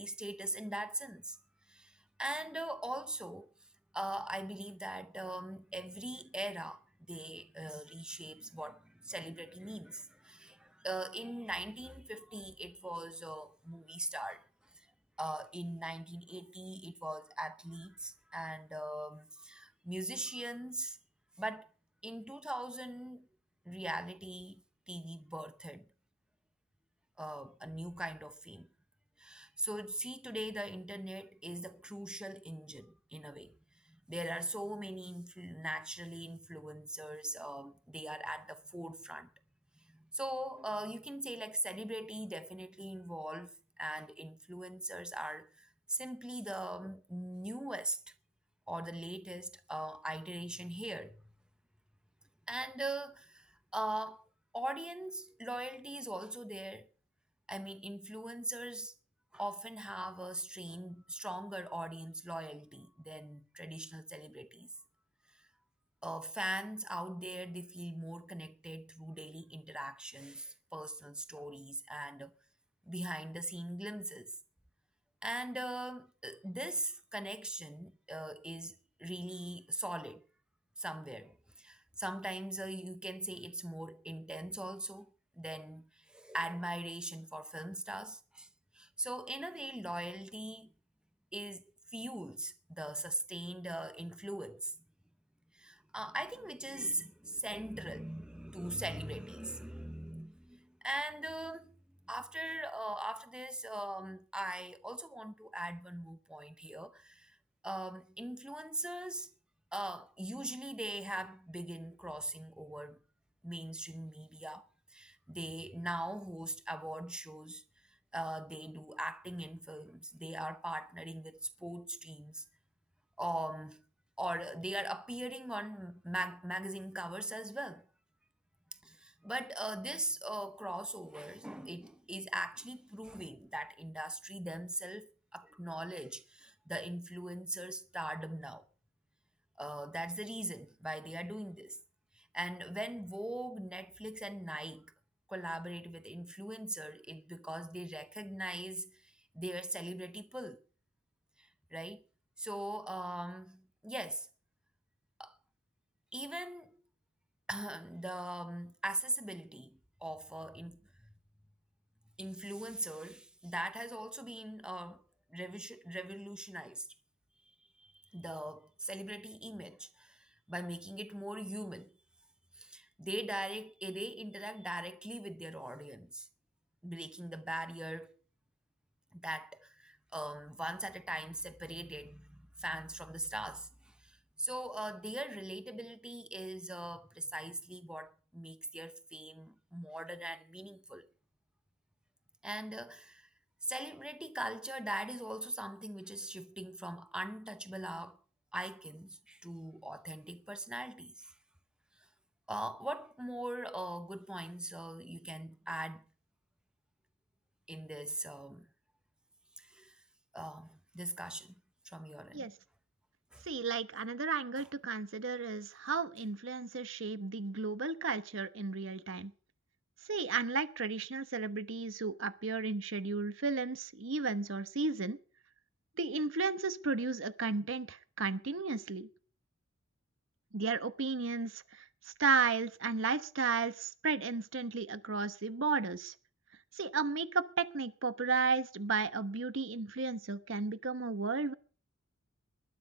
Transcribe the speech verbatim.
status in that sense. And uh, also, uh, I believe that um, every era they uh, reshapes what celebrity means. Uh, in nineteen fifty, it was a movie star. Uh, in nineteen eighty, it was athletes and um, musicians. But in two thousand, reality T V birthed uh, a new kind of fame. So, see, today the internet is the crucial engine in a way. There are so many influ- naturally influencers, um, they are at the forefront. So, uh, you can say like celebrity definitely involve, and influencers are simply the um, newest or the latest uh, iteration here. And uh, uh, audience loyalty is also there. I mean, influencers often have a strain, stronger audience loyalty than traditional celebrities. Uh, fans out there, they feel more connected through daily interactions, personal stories, and behind the scene glimpses. And um, uh, this connection uh, is really solid somewhere. Sometimes uh, you can say it's more intense also than admiration for film stars. So, in a way, loyalty is fuels the sustained uh, influence. Uh, I think which is central to celebrities. And uh, after uh, after this, um, I also want to add one more point here. Um, influencers uh, usually they have begin crossing over mainstream media. They now host award shows. Uh, they do acting in films. They are partnering with sports teams, um, or they are appearing on mag- magazine covers as well. But uh, this uh, crossovers, it is actually proving that industry themselves acknowledge the influencer stardom now. Uh, that's the reason why they are doing this. And when Vogue, Netflix, and Nike collaborate with influencer, it because they recognize their celebrity pull, right? So um, yes, even the um, accessibility of uh, in, influencer that has also been uh, revision, revolutionized the celebrity image by making it more human. They direct they interact directly with their audience, breaking the barrier that um, once at a time separated fans from the stars. So uh, their relatability is uh, precisely what makes their fame modern and meaningful. And uh, celebrity culture, that is also something which is shifting from untouchable uh, icons to authentic personalities. Uh, what more uh, good points uh, you can add in this um, uh, discussion from your end? Yes. See, like another angle to consider is how influencers shape the global culture in real time. See, unlike traditional celebrities who appear in scheduled films, events, or season, the influencers produce a content continuously. Their opinions, styles, and lifestyles spread instantly across the borders. See, a makeup technique popularized by a beauty influencer can become a world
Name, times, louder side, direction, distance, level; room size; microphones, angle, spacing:
voice 1, 0.0-1.4 1.7-3.5 3.9-14.9 15.2-21.0 21.4-21.7 22.0-23.3 23.7-24.6 24.9-25.9 27.2-28.7 29.2-33.6 33.8-39.3 39.9-48.0 48.7-51.2 52.5-54.2 54.5-56.9 57.5-58.9 59.3-64.7 65.3-65.5 66.0-72.3 72.9-74.3 75.2-80.3 80.8-85.1 85.4-88.5 88.7-90.7 91.3-91.6 91.9-94.8 95.5-101.7 102.1-107.4 107.6-109.3 109.7-113.0 113.4-117.6 117.9-122.4 123.2-123.8 124.2-127.9 128.8-138.7 139.6-141.8 142.1-144.9 145.3-150.6 151.4-152.0 152.4-154.3 155.2-155.4 156.1-156.8 157.5-160.8 162.2-165.0 165.3-166.9 167.8-171.9 172.5-176.3 176.8-178.2 179.1-191.1 192.4-193.3 193.6-198.2 198.5-201.4 202.0-202.1 202.5-206.0 207.7-208.7 209.6-210.0 210.3-211.5 211.8-212.5 213.3-213.4 214.6-214.7, right 1 dB, 5° right, 0.7 m, -41 dB
voice 2, 213.5-219.3 220.1-225.2 226.0-229.1 230.5-236.1 236.8-241.5, right 4 dB, 65° right, 1.0 m, -34 dB
20.0 x 12.0 x 5.4 m
head